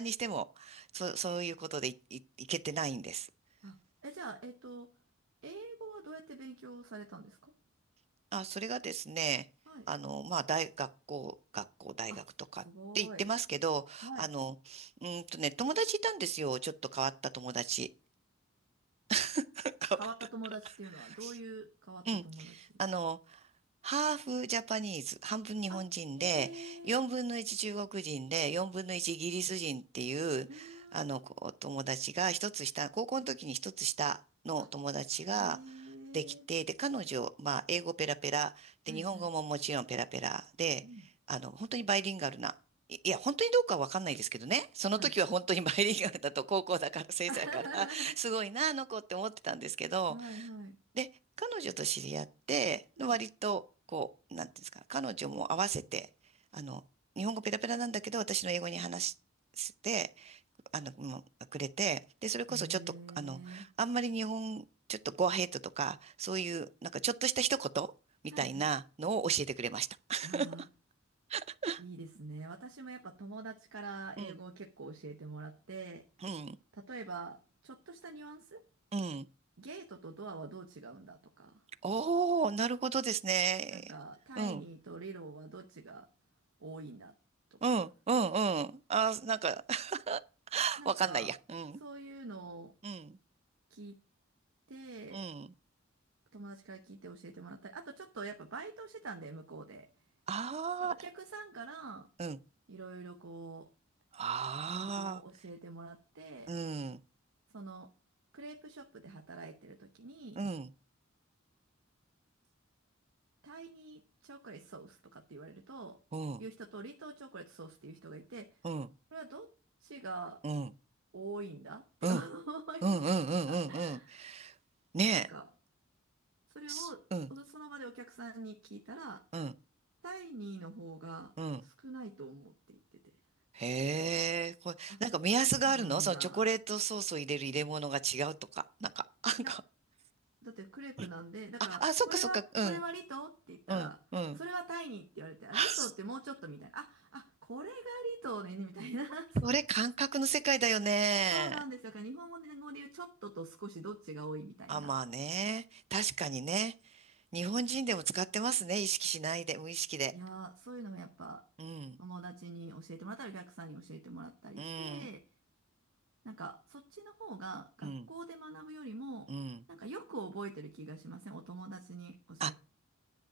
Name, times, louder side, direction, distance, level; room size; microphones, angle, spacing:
voice 1, 0.0-3.3 8.3-9.5 9.9-12.2 12.5-12.6 12.9-17.9 19.1-20.0 21.1-21.3 22.1-23.4 23.8-34.2 34.4-40.8 41.3-42.5 42.9-50.5 50.9-51.1 51.4-53.6 53.9-56.1 56.5-56.8 57.2-59.1 59.6-60.4 60.7-61.2 61.5-62.8 63.2-67.9 68.4-70.5 71.3-71.8 74.2-74.4 76.2-76.6 78.9-79.3 81.8-83.9 84.4-84.6 87.6-90.2 90.5-91.8 92.8-93.2 95.1-95.5 100.3-100.9 102.2-102.4 104.1-105.2 106.5-107.0 110.4-110.7 116.1-116.4 118.6-118.9 120.4-120.7 122.0-122.2 122.8-124.5 124.9-125.3 126.7-127.3 129.3-129.5 131.4-131.6 133.5-139.6 141.0-141.1 141.8-142.3 142.5-142.8 143.7-144.4 145.5-145.9 149.4-151.6 154.7-157.0 157.3-160.1 161.6-162.0 164.6-165.1 167.8-168.1 169.3-169.6 172.4-172.5, right 5 dB, 30° right, 0.4 m, -34 dB
voice 2, 4.0-4.9 5.4-7.5 9.7-9.9 12.1-12.2 12.6-13.2 14.0-14.3 19.9-22.5 25.7-25.8 26.2-26.9 30.4-31.2 34.6-34.7 35.3-36.4 38.9-39.3 40.8-41.0 45.0-45.1 47.3-48.5 50.1-50.8 53.0-53.1 62.5-63.7 68.3-68.6 70.2-70.6 71.8-76.0 76.7-77.4 77.6-78.6 79.6-81.6 83.7-86.1 86.6-87.1 87.5-87.6 90.8-91.3 91.8-92.7 93.7-94.0 94.7-95.3 96.3-99.9 100.8-102.1 102.7-103.7 104.7-106.5 107.5-107.9 108.3-110.4 113.4-116.0 116.4-118.5 119.1-119.5 119.8-120.4 121.1-123.0 123.5-124.1 125.3-125.5 126.5-127.0 127.3-129.2 130.0-131.3 131.6-132.8 134.9-135.0 135.5-136.5 139.4-139.6 140.4-144.0 144.3-149.4 150.8-154.9 160.1-161.4 162.0-165.2 166.2-169.3 169.7-172.5, right 3 dB, 90° right, 0.9 m, -45 dB
10.0 x 5.2 x 6.1 m
head